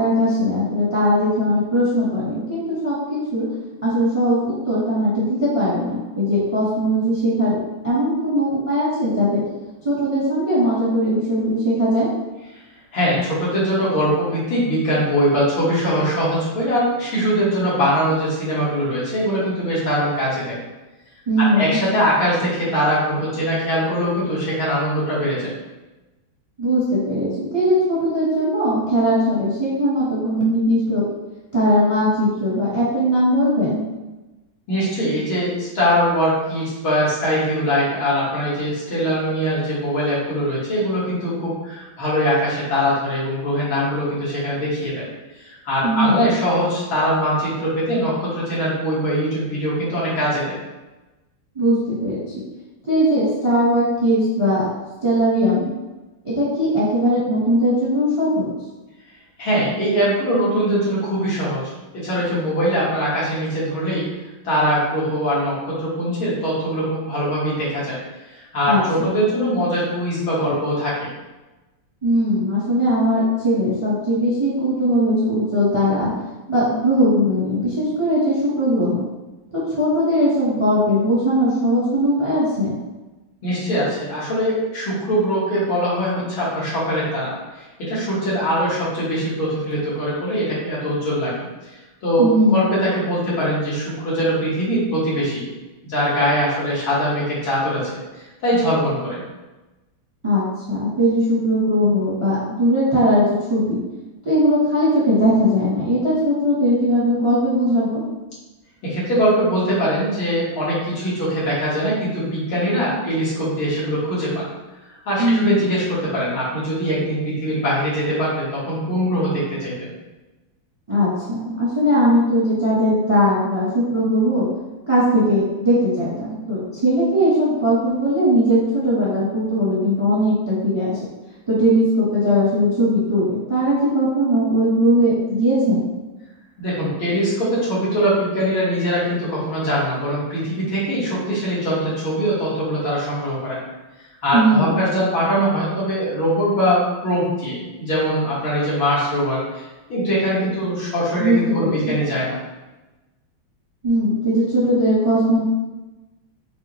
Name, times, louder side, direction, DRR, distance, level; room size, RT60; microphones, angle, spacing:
voice 1, 0.0-3.5 3.8-7.6 7.8-9.4 9.8-12.1 21.3-21.8 26.6-31.0 31.5-33.8 45.8-46.3 51.5-52.2 52.9-54.7 55.0-55.7 56.2-58.5 68.7-69.1 72.0-76.1 76.5-79.0 79.5-82.7 92.2-92.7 100.2-103.8 104.2-108.0 115.2-115.7 120.9-124.5 124.9-131.0 131.5-135.9 144.3-144.8 151.2-152.0 153.8-155.4, equal, 25° right, -8 dB, 0.6 m, -19 dB
voice 2, 12.9-20.6 21.5-25.5 34.7-45.0 45.4-50.6 59.4-61.6 61.9-64.1 64.4-68.0 68.5-71.1 83.4-87.4 87.8-91.3 92.0-95.5 95.8-97.9 98.4-99.2 108.8-114.4 115.0-119.9 136.6-143.6 144.2-149.6 149.9-152.4, equal, 75° left, -8 dB, 2.4 m, -22 dB
5.7 x 2.3 x 3.0 m, 1.1 s
omnidirectional pair, 2.2 m